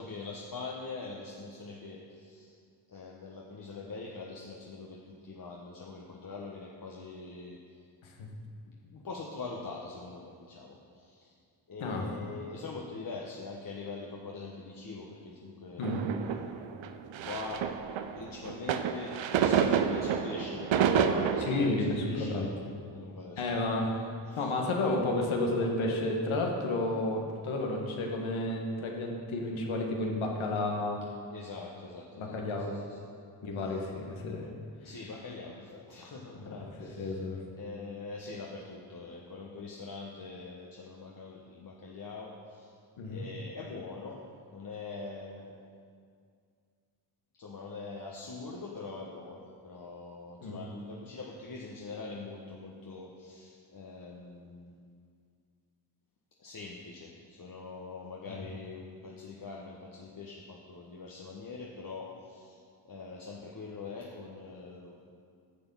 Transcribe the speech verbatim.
Che la Spagna è la destinazione che eh, nella penisola iberica è la destinazione dove tutti vanno, diciamo che il Portogallo viene quasi un po' sottovalutato secondo me, diciamo. E, no. e sono molto diversi anche a livello proprio ad esempio di cibo, perché comunque qua principalmente si riesce a sì, viene sul eh ma no ma sapevo un po' questa cosa del pesce, tra l'altro non c'è come tra i piatti principali tipo il baccalà, esatto, esatto. Baccagliao, mi pare che sì, essere... sì, baccagliao, ah, sì, sì, sì. Eh, sì, dappertutto, in qualunque ristorante c'è il bacca- il baccagliao, mm. e è buono, non è, insomma, non è assurdo, però è buono, però, insomma, mm. la cucina portoghese in generale è molto, molto ehm, semplice. Sono magari un pezzo di carne, un pezzo di pesce fatto in diverse maniere, però eh, sempre quello è con eh,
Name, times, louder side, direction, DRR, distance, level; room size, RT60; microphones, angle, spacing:
voice 1, 0.0-2.6 2.9-7.8 8.7-11.3 11.7-16.1 17.2-17.7 18.2-22.5 22.9-23.9 24.2-24.6 31.3-33.0 33.6-33.8 34.8-37.2 37.5-42.8 43.1-44.2 44.5-45.6 47.3-54.8 56.4-65.0, left 4 dB, 40° left, -3 dB, 1.3 m, -43 dB
sound 1, 15.8-21.7, right 7 dB, 65° right, 0.7 m, -29 dB
voice 2, 21.5-22.5 23.4-23.9 24.4-31.0 32.2-32.7 33.4-34.5 36.8-37.4 43.0-43.3 50.4-50.6 58.3-58.4, left 2 dB, 75° left, 0 dB, 1.8 m, -31 dB
10.5 x 6.9 x 5.7 m, 2.2 s
supercardioid pair, 55°, 48 cm